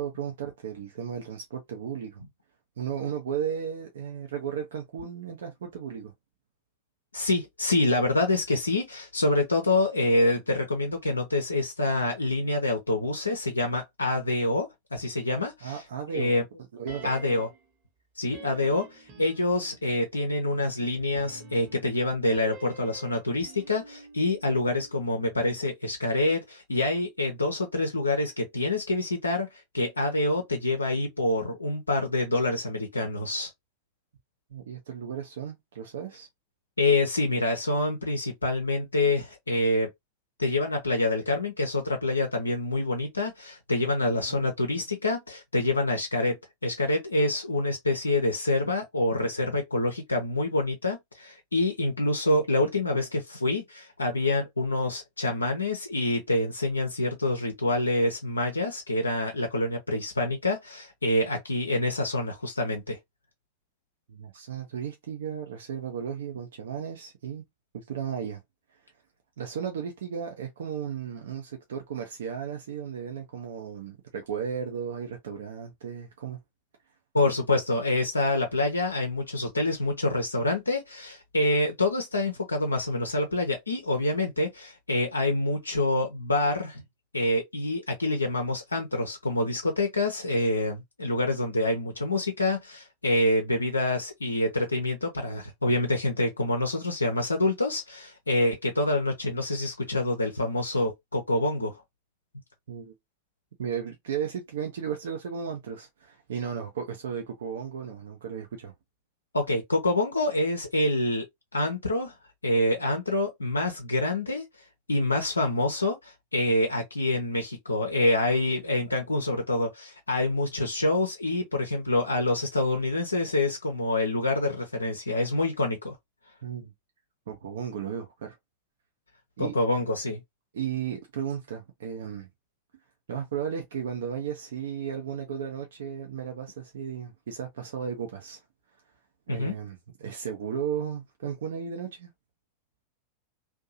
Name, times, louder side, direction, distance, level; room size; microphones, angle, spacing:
voice 1, 0.0-2.2 2.8-6.1 15.6-16.4 16.7-17.1 34.5-36.3 43.7-43.9 44.3-44.5 64.1-67.4 67.7-68.4 69.4-76.4 102.7-102.9 103.6-108.7 126.4-126.7 127.3-128.4 129.4-129.5 130.5-132.3 133.1-138.4 139.3-142.1, right 8 dB, 60° right, 0.6 m, -35 dB
voice 2, 7.1-15.8 16.1-16.4 17.0-17.5 18.2-33.5 36.8-39.9 40.4-46.4 46.6-63.0 77.1-86.8 87.1-101.8 109.3-111.3 111.5-112.1 112.4-114.4 114.9-126.0 129.4-130.2 139.3-139.5, left 2 dB, 80° left, 0.5 m, -26 dB
sound 1, 16.9-17.7 18.3-20.0 21.0-25.2 25.5-25.6, right 3 dB, 40° right, 1.0 m, -47 dB
2.6 x 2.2 x 2.6 m
figure-of-eight pair, 90°, 0 cm